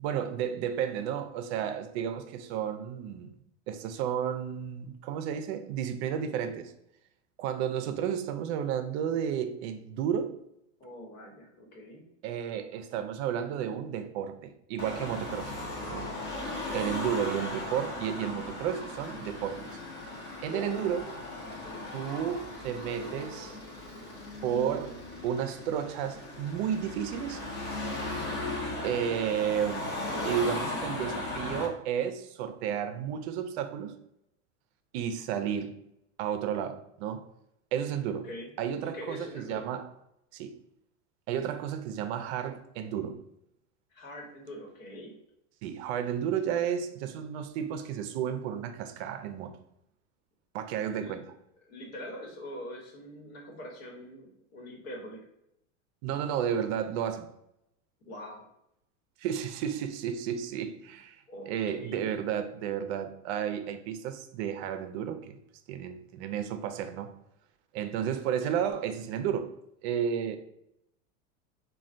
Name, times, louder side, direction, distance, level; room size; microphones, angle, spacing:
voice 1, 0.0-3.3 3.7-6.7 7.4-10.3 12.2-15.5 15.9-16.1 16.7-19.8 20.4-21.1 21.9-23.6 24.4-24.9 25.2-27.4 28.8-29.9 30.2-33.9 34.9-35.8 36.2-37.2 37.7-38.3 38.6-39.9 40.3-40.5 41.3-43.2 45.6-49.6 50.5-51.2 56.0-57.3 59.2-65.4 65.7-67.1 67.7-69.5 69.8-70.4, right 9 dB, 60° right, 0.5 m, -32 dB
voice 2, 10.8-12.1 20.5-21.0 21.6-21.9 38.2-38.5 38.8-39.7 43.9-45.1 51.0-51.2 51.7-55.2 58.0-58.5 61.3-62.0, left 1 dB, 80° left, 1.1 m, -43 dB
Car passing by / Traffic noise roadway noise / Engine, 14.8-31.7, left 2 dB, 25° left, 0.7 m, -37 dB
3.2 x 2.2 x 2.5 m
supercardioid pair, 130°, 39 cm